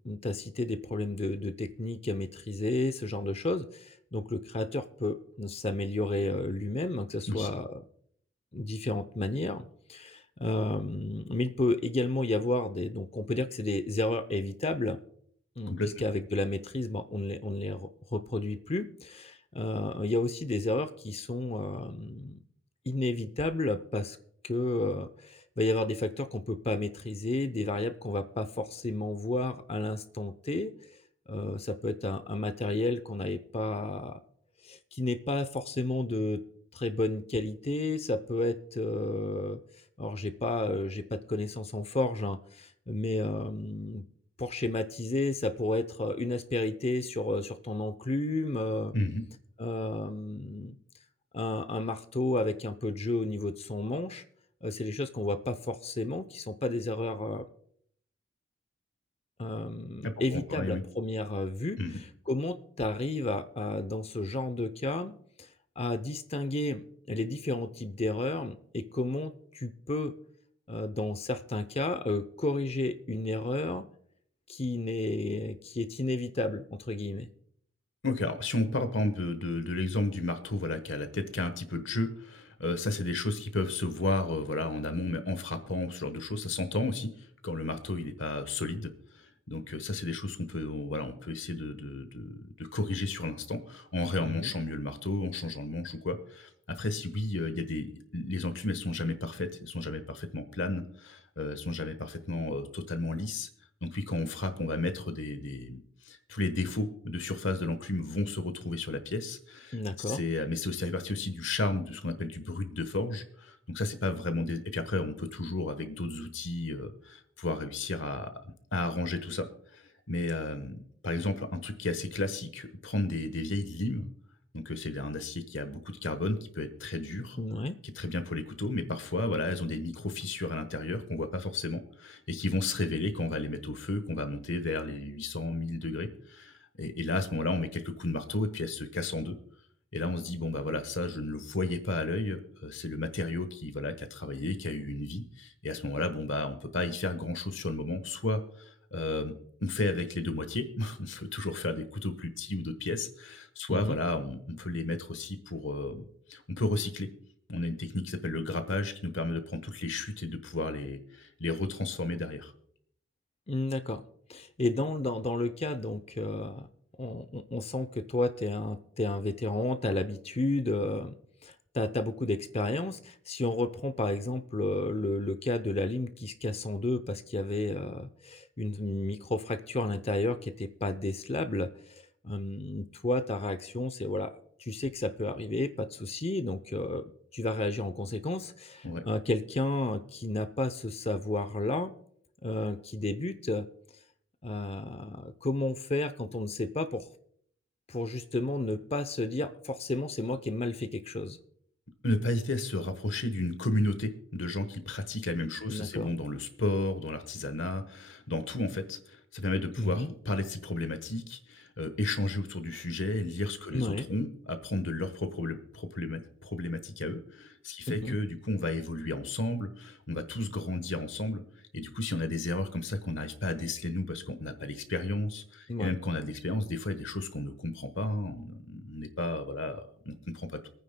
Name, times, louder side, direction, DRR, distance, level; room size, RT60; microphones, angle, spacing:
voice 1, 0.0-7.7 8.5-15.0 15.6-22.4 22.9-24.2 24.4-30.7 31.3-34.2 34.6-36.4 36.7-39.6 40.0-44.0 44.4-48.9 49.6-50.8 51.3-54.2 54.6-57.4 59.4-61.8 62.3-65.1 65.4-65.5 65.8-70.1 70.7-73.8 74.5-77.3 94.2-94.5 109.7-110.2 127.4-127.8 153.7-154.0 163.5-164.0 164.3-166.7 167.0-171.1 171.4-184.3 184.7-187.0 187.3-191.9 192.4-193.7 194.4-197.0 197.9-201.4 205.7-206.1 209.8-210.1 213.7-214.0 217.9-218.2 225.7-226.0, left 2 dB, 30° left, 11 dB, 0.6 m, -32 dB
voice 2, 15.7-16.0 48.9-49.2 60.0-60.8 61.8-62.0 78.0-87.1 87.4-88.9 89.5-103.5 103.8-109.8 110.1-119.5 119.7-119.8 120.1-120.8 121.0-124.1 124.5-127.4 127.8-139.4 139.9-149.3 149.6-157.1 157.5-162.5 188.8-189.0 202.0-221.4 221.7-230.7, left 2 dB, 75° left, 10 dB, 1.2 m, -33 dB
26.0 x 9.3 x 2.2 m, 0.64 s
head